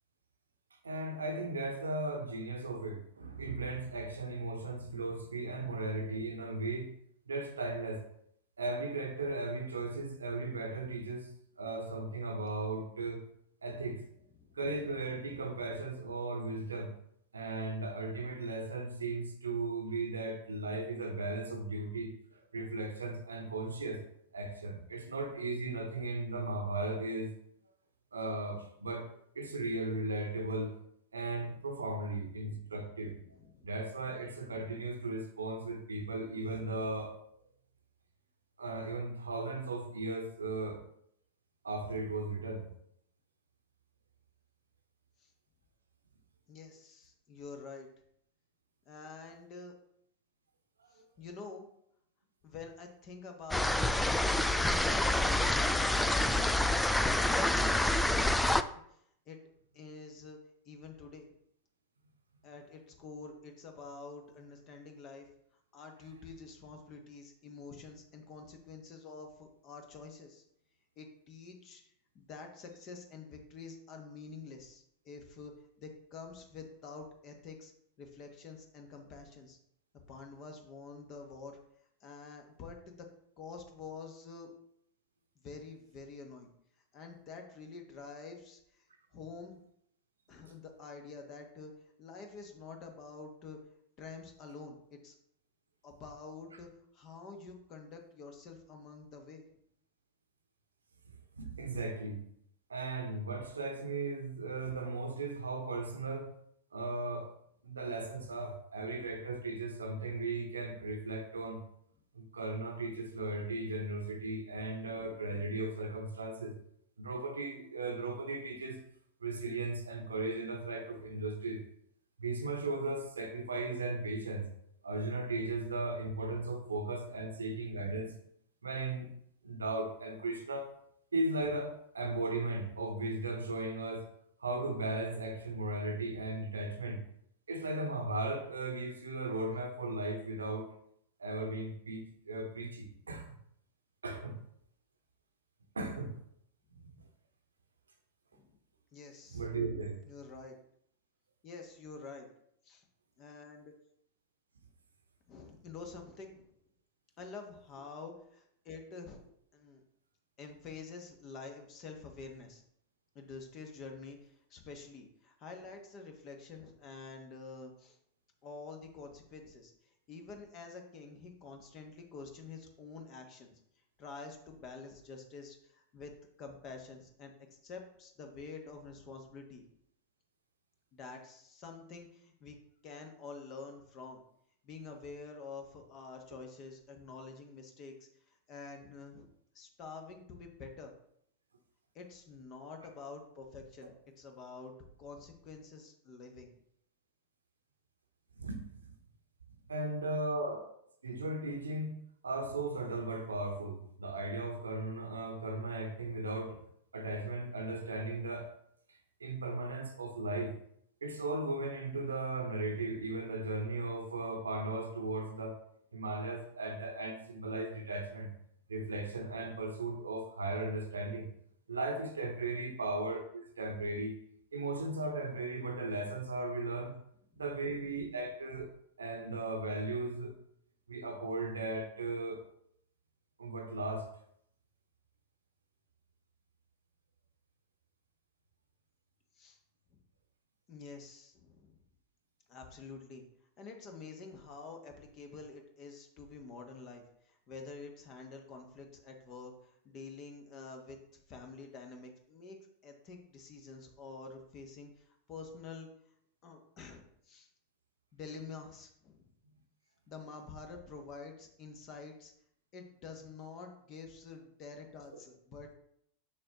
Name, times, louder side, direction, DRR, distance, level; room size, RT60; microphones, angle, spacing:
voice 1, 0.8-7.0 7.3-8.0 8.6-13.2 13.6-14.0 14.5-16.9 17.3-24.0 24.3-27.3 28.1-30.8 31.1-33.2 33.6-37.2 38.6-40.8 41.6-42.7 50.9-51.0 101.4-102.3 102.7-106.3 106.7-107.3 107.6-111.6 112.1-116.5 117.0-118.8 119.2-121.6 122.2-124.5 124.8-128.1 128.6-129.1 129.4-130.7 131.1-134.1 134.4-137.0 137.5-140.7 141.2-143.3 144.0-144.4 145.7-146.2 146.8-146.9 149.3-150.0 198.4-198.9 199.7-200.7 201.0-206.6 206.9-208.5 209.2-210.5 211.0-215.6 215.9-218.3 218.7-221.3 221.7-224.1 224.5-227.0 227.4-228.7 229.0-230.3 230.9-232.4 233.4-234.1, right 2 dB, 75° right, 6 dB, 0.9 m, -37 dB
voice 2, 33.2-33.7 45.2-45.3 46.5-47.9 48.9-49.7 50.9-51.7 52.4-58.6 58.9-59.0 59.3-59.4 59.7-60.4 60.6-61.3 62.4-65.3 65.7-70.4 71.0-71.8 72.1-77.7 78.0-79.6 79.9-81.6 82.0-83.0 83.4-84.5 85.4-86.5 86.9-88.9 89.1-89.6 90.3-91.7 92.0-93.6 94.0-95.1 95.8-96.7 96.9-99.4 127.2-127.3 148.3-148.6 148.9-149.4 150.1-150.6 151.4-152.3 152.6-152.8 153.2-153.7 155.3-156.5 157.2-159.2 159.5-159.8 160.4-162.6 163.1-168.0 168.4-169.7 170.1-173.6 174.0-176.1 176.4-179.6 180.9-182.6 182.8-184.2 184.6-189.3 189.5-190.9 191.9-194.7 195.0-196.5 239.4-239.6 240.7-241.8 242.5-243.2 243.6-251.0 251.3-252.6 252.8-255.9 256.4-257.5 258.1-259.3 260.1-262.3 262.7-265.7, left 4 dB, 35° left, 4 dB, 1.2 m, -48 dB
sound 1, 53.5-58.6, left 1 dB, 5° left, 0.3 m, -28 dB
6.6 x 6.3 x 3.0 m, 0.70 s
figure-of-eight pair, 90°, 0 cm